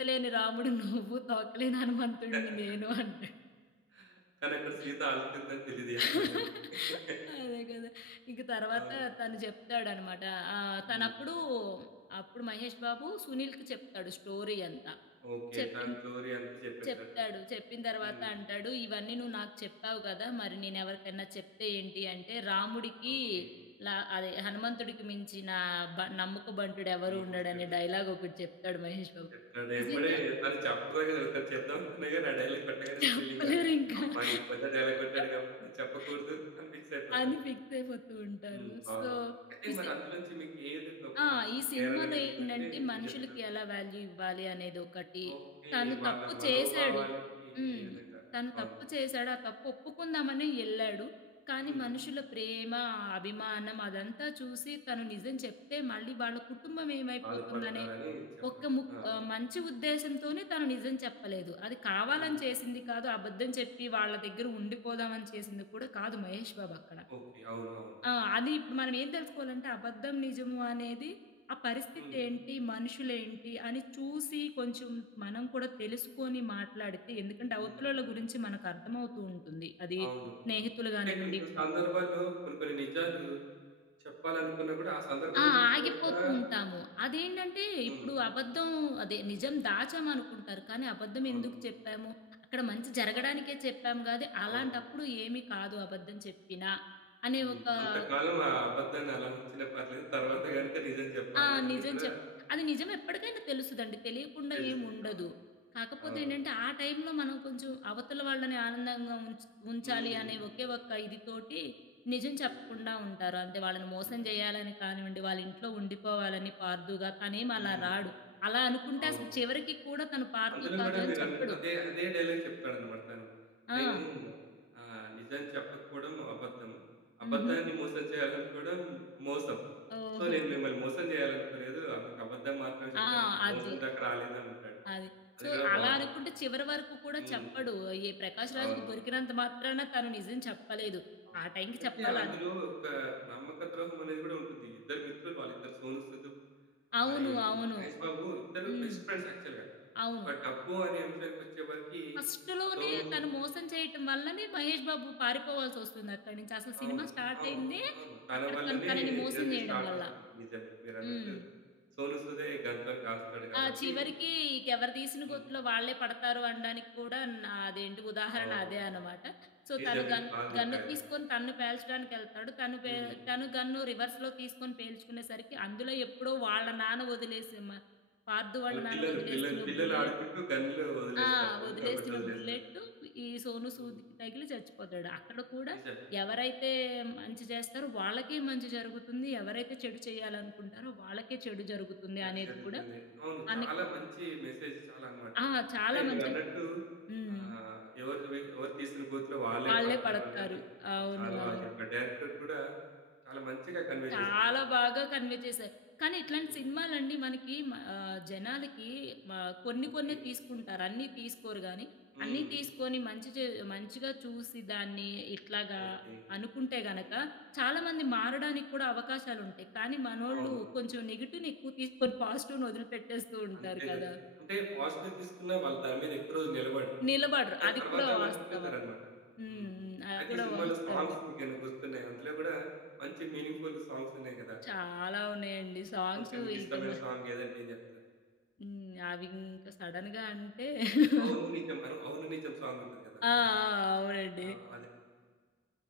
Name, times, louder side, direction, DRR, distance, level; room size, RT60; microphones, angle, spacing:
voice 1, 0.0-3.3 6.0-7.0 7.3-15.0 15.5-16.0 16.8-23.4 23.8-29.3 29.8-30.2 33.0-34.4 36.0-36.1 37.1-39.3 39.7-39.8 41.1-45.3 45.7-47.1 47.6-48.0 48.3-51.1 51.5-57.9 58.4-67.0 68.0-71.2 71.5-80.1 80.5-81.4 85.3-92.1 92.5-96.8 97.2-98.0 101.4-102.1 102.5-105.3 105.7-109.3 109.6-111.7 112.1-118.1 118.4-121.1 121.4-121.6 123.7-124.0 127.2-127.6 129.9-130.4 132.9-133.8 134.9-135.1 135.4-141.0 141.3-142.4 146.9-147.9 148.7-149.0 150.0-150.3 152.2-157.9 158.5-160.1 161.0-161.5 163.5-169.3 169.7-170.3 170.5-177.8 178.3-180.1 181.2-185.8 186.1-192.8 193.5-193.7 195.3-196.3 197.1-197.6 199.7-201.7 204.1-205.7 206.0-211.9 212.2-216.0 216.3-217.3 217.5-224.2 227.0-228.7 229.4-231.1 234.6-237.0 238.6-241.4 243.2-244.6, left 4 dB, 50° left, 11 dB, 0.5 m, -36 dB
voice 2, 3.9-6.2 8.7-9.0 10.9-11.1 15.2-16.9 18.0-18.2 23.1-23.5 27.1-27.2 27.5-27.6 29.5-33.5 33.9-37.3 38.5-39.1 39.6-41.4 41.7-43.4 45.2-48.1 48.5-48.7 51.6-51.8 57.2-58.2 58.9-59.1 62.1-62.3 67.1-68.0 71.9-72.2 77.6-77.8 80.0-80.3 81.1-83.4 84.0-85.5 85.8-86.4 87.8-88.1 91.2-91.5 93.1-93.2 94.4-94.7 97.4-102.2 104.5-104.7 105.0-105.3 106.0-106.3 109.8-110.3 112.5-112.6 117.6-117.9 119.0-119.2 120.5-123.3 123.7-124.3 124.7-126.8 127.2-129.6 130.2-134.8 135.4-135.9 137.2-137.5 138.5-138.8 141.3-141.5 142.0-146.3 147.0-147.5 147.8-149.6 150.2-152.2 152.8-153.1 156.8-157.1 157.3-157.6 157.9-160.0 160.3-161.4 162.0-164.1 165.3-165.4 168.3-168.7 169.8-170.8 172.8-173.2 178.7-181.3 181.6-182.4 183.7-184.0 185.7-186.0 192.2-195.3 195.9-196.8 197.3-200.6 200.9-202.7 203.3-204.2 206.4-206.5 210.1-210.2 212.1-212.5 215.8-216.2 220.3-220.6 223.5-224.0 224.5-226.9 227.8-229.0 229.5-229.7 230.2-232.7 233.0-234.6 236.1-237.8 241.2-243.1 244.4-244.9, right 3 dB, 85° right, 0 dB, 1.9 m, -38 dB
21.0 x 8.1 x 3.5 m, 1.5 s
head